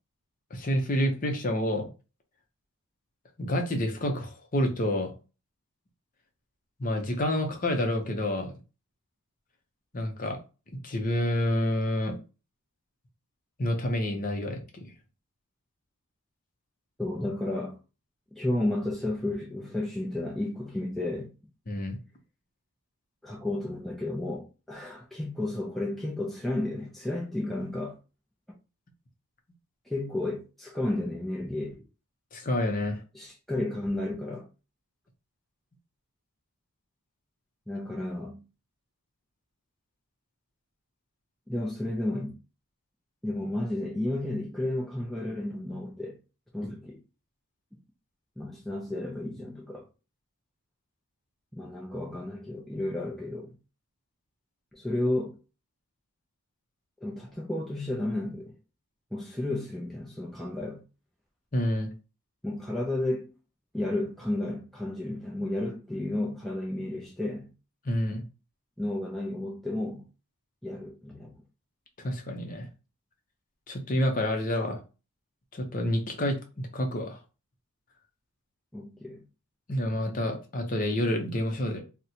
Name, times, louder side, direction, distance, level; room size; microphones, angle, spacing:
voice 1, 0.5-1.9 3.4-5.1 6.8-8.5 9.9-10.4 10.8-12.2 13.6-14.9 21.7-22.0 32.3-33.0 61.5-61.9 67.8-68.2 72.0-72.7 73.7-74.8 75.5-77.2 79.7-81.8, left 1 dB, 40° left, 0.7 m, -28 dB
voice 2, 17.0-17.8 18.3-21.3 23.2-28.0 29.9-31.8 33.1-34.5 37.7-38.4 41.5-42.3 43.2-46.2 46.5-47.0 48.4-49.9 51.5-53.5 54.7-55.4 57.0-58.5 59.1-60.8 62.4-63.3 63.7-67.5 68.8-70.1 70.6-71.3 78.7-79.2, left 1 dB, ahead, 0.4 m, -32 dB
4.1 x 2.1 x 2.8 m
head